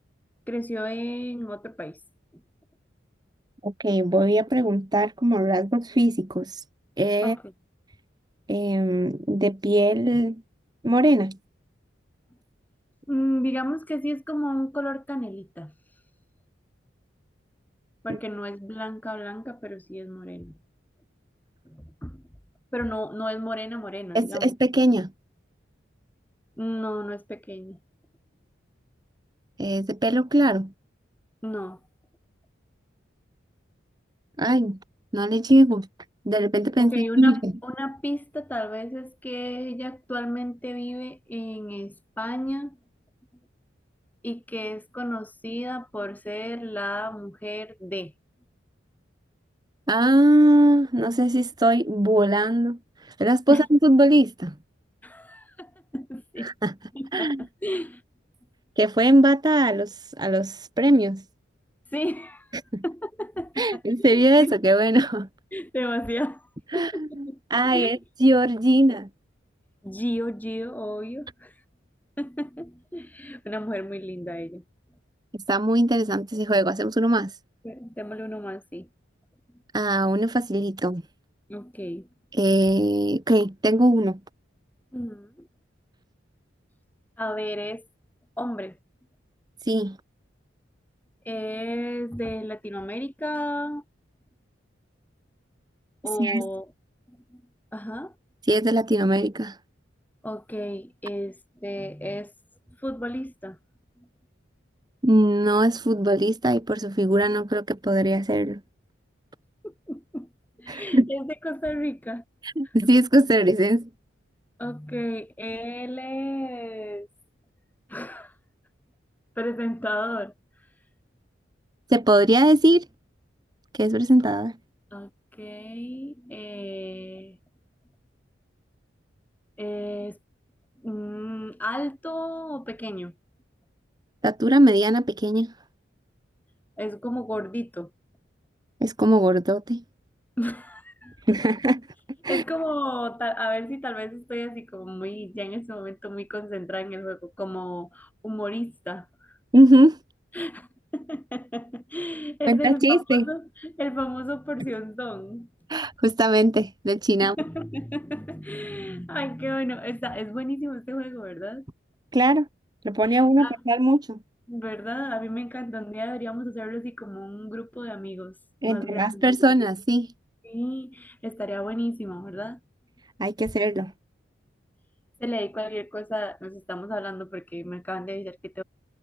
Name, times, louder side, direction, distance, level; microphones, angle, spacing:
voice 1, 0.5-2.0 7.2-7.4 10.1-10.2 13.1-15.7 18.0-20.6 21.7-22.2 22.7-24.5 26.6-27.8 31.4-31.8 36.8-42.8 44.2-48.1 53.5-53.7 55.0-56.5 56.9-58.0 61.9-62.5 62.8-64.1 64.4-64.5 65.5-66.4 66.7-67.9 69.8-71.5 72.2-74.6 77.6-78.9 81.5-82.1 84.9-85.5 87.2-87.9 88.4-88.8 91.3-93.8 96.0-96.7 97.3-97.4 97.7-98.1 100.2-102.3 102.8-103.6 104.0-104.1 109.6-110.3 110.6-112.2 114.6-117.1 117.9-118.3 119.4-120.3 124.9-127.4 129.6-130.2 130.8-133.1 136.8-137.9 140.4-141.2 142.3-149.1 150.3-150.7 150.9-155.5 157.2-161.7 163.4-163.6 164.5-168.4 168.7-169.2 170.4-172.6 175.2-178.6, equal, 10° left, 5.0 m, -32 dB
voice 2, 3.6-6.6 7.0-7.4 8.5-10.4 10.8-11.4 18.1-18.2 24.1-25.1 29.6-30.7 34.4-34.8 35.1-35.9 36.3-37.5 49.9-54.5 56.4-56.7 57.1-57.4 58.8-61.2 62.7-62.8 63.6-65.3 66.7-67.1 67.5-69.1 75.5-77.4 79.7-81.0 82.3-84.2 89.7-90.0 96.2-96.4 98.5-99.6 105.0-108.6 110.7-111.1 112.4-113.9 121.9-122.8 123.7-124.5 134.2-135.5 138.8-139.8 141.3-141.8 142.2-142.4 149.5-150.0 152.5-153.2 155.7-157.4 162.1-162.5 162.8-164.2 168.6-170.1 173.2-173.9, right 1 dB, 20° right, 1.2 m, -20 dB
head